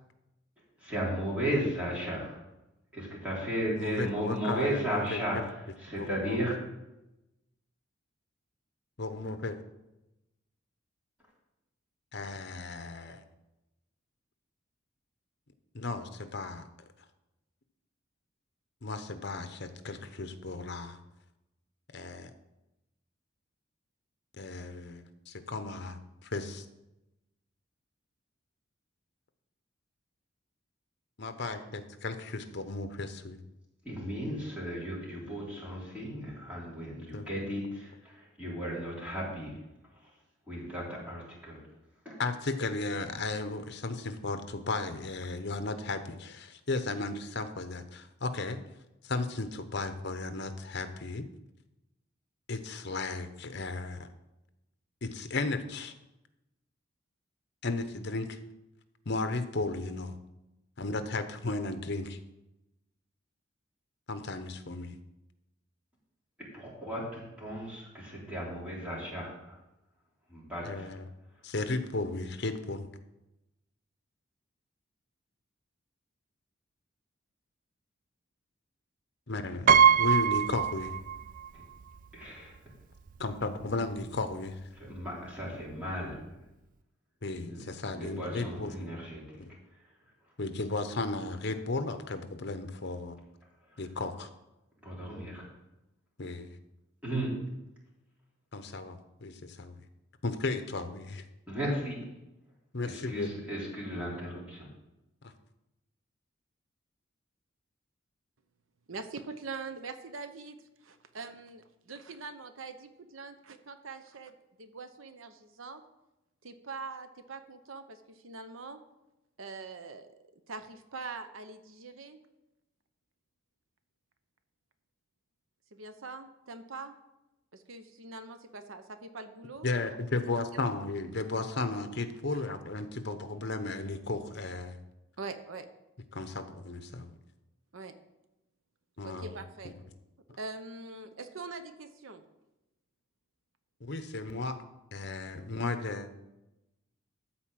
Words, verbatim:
Se a mover-se. Qu'est-ce que tu as fait de Mover, mo- mauvais mauvais achat? achat, C'est-à-dire, Mo- mover. Euh, non, c'est pas. Moi, c'est pas acheter quelque chose pour la. euh, euh, c'est comme un pres- Moi, pas acheter quelque chose pour mon fils, oui. it means uh, you, you bought something and when you get it, you were not happy with that article. Article, uh, I something for to buy. Uh, you are not happy. Yes, I understand for that. Okay, something to buy for you are not happy. It's like uh, it's energy. Energy drink more Red Bull, you know. I'm not happy when I drink. Sometimes for me. Et pourquoi tu penses que c'était un mauvais achat? But Uh, c'est Red Bull, oui, Red Bull. Mais oui, les corps, oui. Comme pas de problème, les corps, oui. ma- ça fait mal, Oui, c'est ça, les les Red boissons Bull. énergétiques. Oui, tu bois ça un Red Bull, après problème pour les corps. Pour dormir. Oui, Mhm. comme ça va. Oui, c'est ça, oui. Compris, et toi, oui. Merci. Merci Excuse, beaucoup. excuse l'interruption. Merci Poutland, merci David. Euh, donc finalement, tu as dit Poutland que quand tu achètes des boissons énergisantes, tu n'es pas, t'es pas content parce que finalement, euh, tu n'arrives pas à les digérer. C'est bien ça? T'aimes pas? Parce que finalement, c'est quoi ça? Ça fait pas le boulot? Des, des boissons, oui, des boissons un Red Bull, après un petit peu de problème, euh, les cours, euh, Ouais, ouais, comme ça, problème ça. ouais. Ok, Ah, parfait. Euh, Est-ce qu'on a des questions? oui, c'est moi. Euh, moi, de,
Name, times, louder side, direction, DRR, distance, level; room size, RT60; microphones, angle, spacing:
voice 1, 0.8-2.4 2.9-6.6 31.4-31.6 33.8-39.6 40.0-40.1 40.5-41.6 42.1-42.2 66.4-69.6 70.3-70.9 81.5-81.6 82.1-82.5 84.8-86.2 87.5-89.4 94.8-95.4 97.0-97.4 101.5-102.0 102.8-104.7, equal, 5° right, -6 dB, 3.7 m, -35 dB
voice 2, 3.8-5.4 6.0-6.6 9.0-9.6 12.1-13.2 15.7-16.6 18.8-21.0 21.9-22.3 24.4-26.6 31.2-33.4 37.1-37.3 42.2-48.6 49.0-51.3 52.5-54.1 55.0-55.9 57.6-58.4 59.1-60.2 60.8-62.2 64.1-65.0 70.6-71.0 71.4-72.9 79.3-80.9 83.2-84.6 87.2-88.9 89.3-89.5 90.4-93.2 93.8-94.3 96.2-96.5 98.5-99.8 100.2-101.2 102.7-103.3 105.2-105.3 129.6-134.8 136.1-137.1 139.0-139.4 139.6-139.7 143.8-144.6 144.9-146.3, left 3 dB, 55° left, 9 dB, 1.0 m, -35 dB
Piano, 79.7-81.5 81.8-81.9 83.1-83.2 83.5-83.7, right 7 dB, 40° right, 0.3 m, -23 dB
voice 3, 108.9-110.6 110.8-115.8 116.4-118.8 119.4-120.1 120.5-122.2 125.7-126.9 127.5-129.7 135.2-135.7 137.7-137.9 139.0-139.7 140.4-142.2, right 4 dB, 85° right, 9 dB, 0.9 m, -43 dB
13.5 x 4.5 x 7.6 m, 0.93 s
head